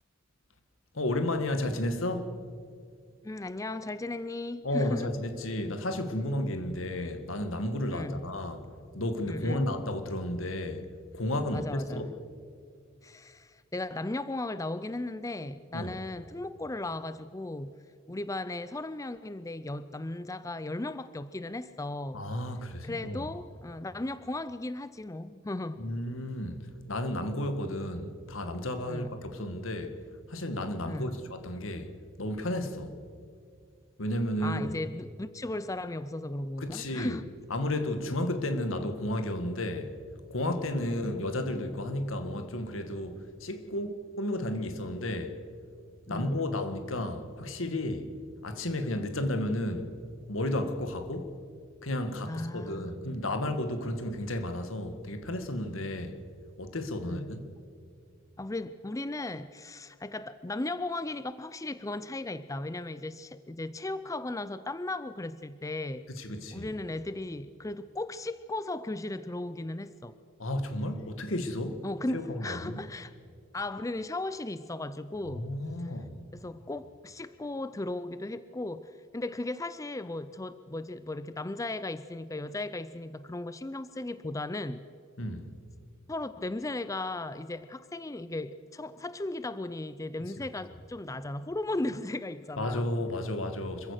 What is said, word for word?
어, 오랜만이야. 잘 지냈어? 응, 안녕. 잘 지냈니? 어, 나 잘 지냈지. 나 사실 궁금한 게 있는데, 나는 남구를 응, 나왔잖아. 너 근데 응, 공학 응. 나왔다고 들었는데, 공학은 맞아, 맞아. 어땠어? 내가 남녀공학을 나오긴 했는데 어. 나는 특목고를 나와가지고 우리 반에 서른 명인데 여, 남자가 열 명밖에 없기는 했어. 아, 그래서? 그래도 어, 남녀공학이긴 하지 뭐. 음, 나는 남고였거든. 다 응, 남자발밖에 없었는데, 사실 나는 남고에서 응. 좋았던 게 너무 편했어. 아, 이제 왜냐면은, 눈- 눈치 볼 사람이 없어서 그런 건가? 그치. 아무래도 중학교 때는 나도 공학이었는데, 공학 때는 응, 여자들도 있고 하니까 뭔가 좀 그래도 씻고 꾸미고 다니는 게 있었는데, 남고 응, 나오니까 확실히 아침에 그냥 늦잠 자면은 머리도 안 감고 가고 그냥 아. 갔었거든. 근데 나 말고도 그런 친구 굉장히 많아서 되게 편했었는데 어땠어, 응. 너네는? 아, 우리, 우리는, 아, 그러니까 나- 남녀공학이니까 확실히 그건 차이가 있다. 왜냐면 이제, 체- 이제 체육하고 나서 땀나고 그랬을 때 그치, 그치. 우리는 애들이 그래도 꼭 씻고서 교실에 들어오기는 했어. 아, 정말? 어떻게 씻어? 어, 근, 체육하고 나면? 아, 우리는 샤워실이 있어가지고 어, 그래서 꼭 씻고 들어오기도 했고, 근데 그게 사실 뭐, 저, 뭐지, 뭐 이렇게 남자애가 있으니까 여자애가 있으니까 그런 거 신경 쓰기보다는 음, 서로 냄새가 이제 학생이 이게 청- 사춘기다 보니 이제 그치, 냄새가 그치. 좀 나잖아. 호르몬 냄새가 맞아, 있잖아. 맞아, 맞아.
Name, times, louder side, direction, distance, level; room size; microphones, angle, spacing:
voice 1, 0.9-2.3 4.6-8.7 8.9-10.9 11.1-12.1 15.7-15.9 22.1-23.2 25.8-26.6 26.9-30.0 30.3-31.9 32.2-33.0 34.0-34.7 36.6-37.2 37.5-39.9 40.3-45.3 46.1-48.1 48.4-49.9 50.3-51.3 51.8-56.2 56.6-57.4 66.2-66.7 70.4-71.8 72.1-72.8 75.3-76.2 85.2-85.5 90.4-90.5 92.6-93.9, left 1 dB, 85° left, 1.8 m, -32 dB
voice 2, 3.2-5.1 7.9-8.3 9.3-9.7 11.5-12.1 13.0-17.8 18.1-22.3 22.8-25.8 28.9-29.1 30.8-31.2 34.4-37.2 40.7-41.0 46.1-46.5 52.3-53.3 57.0-57.3 58.4-66.1 66.5-70.1 71.3-71.4 71.8-73.1 73.5-75.5 76.3-84.9 86.1-92.9, left 2 dB, 15° left, 0.5 m, -36 dB
26.0 x 15.0 x 6.6 m
head